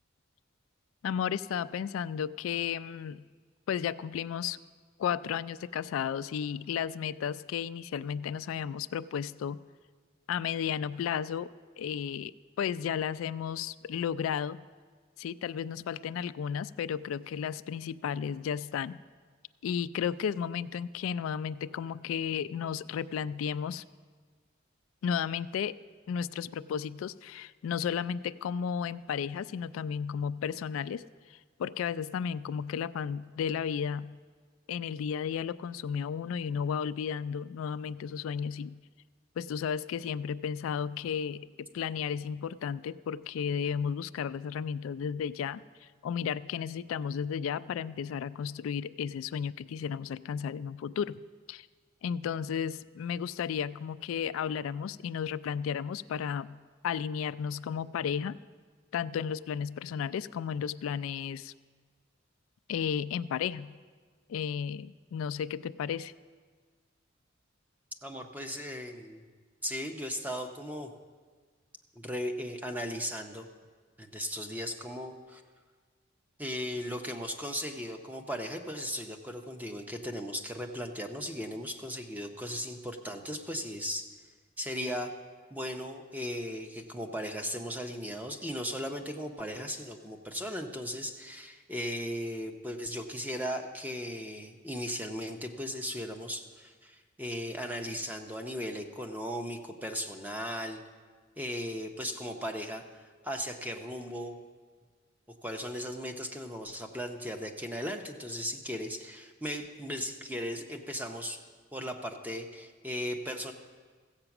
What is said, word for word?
Amor, estaba pensando que mm, pues ya cumplimos cuatro años de casados y las metas que inicialmente nos habíamos propuesto a mediano plazo, eh, pues ya las hemos logrado. Sí, tal vez nos falten algunas, pero creo que las principales ya están. Y creo que es momento en que nuevamente como que nos replanteemos nuevamente nuestros propósitos, no solamente como en pareja, sino también como personales, porque a veces también como que el afán de la vida en el día a día lo consume a uno y uno va olvidando nuevamente sus sueños y pues tú sabes que siempre he pensado que planear es importante porque debemos buscar las herramientas desde ya o mirar qué necesitamos desde ya para empezar a construir ese sueño que quisiéramos alcanzar en un futuro. Entonces, me gustaría como que habláramos y nos replanteáramos para alinearnos como pareja, tanto en los planes personales como en los planes eh, en pareja. Eh, no sé qué te parece. Amor, pues eh, sí, yo he estado como re- eh, analizando de estos días como eh, lo que hemos conseguido como pareja y pues estoy de acuerdo contigo en que tenemos que replantearnos. Si bien hemos conseguido cosas importantes, pues sí es, sería bueno eh, que como pareja estemos alineados y no solamente como pareja, sino como persona. Entonces, eh, pues yo quisiera que inicialmente pues estuviéramos eh, analizando a nivel económico, personal, eh, pues como pareja, hacia qué rumbo o cuáles son esas metas que nos vamos a plantear de aquí en adelante. Entonces, si quieres, me, me- si quieres, empezamos por la parte eh, personal.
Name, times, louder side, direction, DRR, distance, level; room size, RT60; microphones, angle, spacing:
voice 1, 1.0-3.2 3.7-4.6 5.0-9.6 10.3-11.5 11.8-12.3 12.6-14.6 15.2-19.0 19.6-23.8 25.0-25.7 26.1-31.0 31.3-34.2 34.7-38.8 39.4-51.2 51.5-51.7 52.0-58.4 58.9-61.5 62.7-63.8 64.3-66.1, left 7 dB, 85° left, 15 dB, 0.3 m, -33 dB
voice 2, 68.0-69.3 69.6-70.9 71.9-73.5 74.0-75.4 76.4-84.2 84.6-85.1 85.5-100.8 101.4-104.4 105.4-111.4 111.7-113.5, equal, 10° right, 5 dB, 0.7 m, -37 dB
15.0 x 7.9 x 5.9 m, 1.5 s
head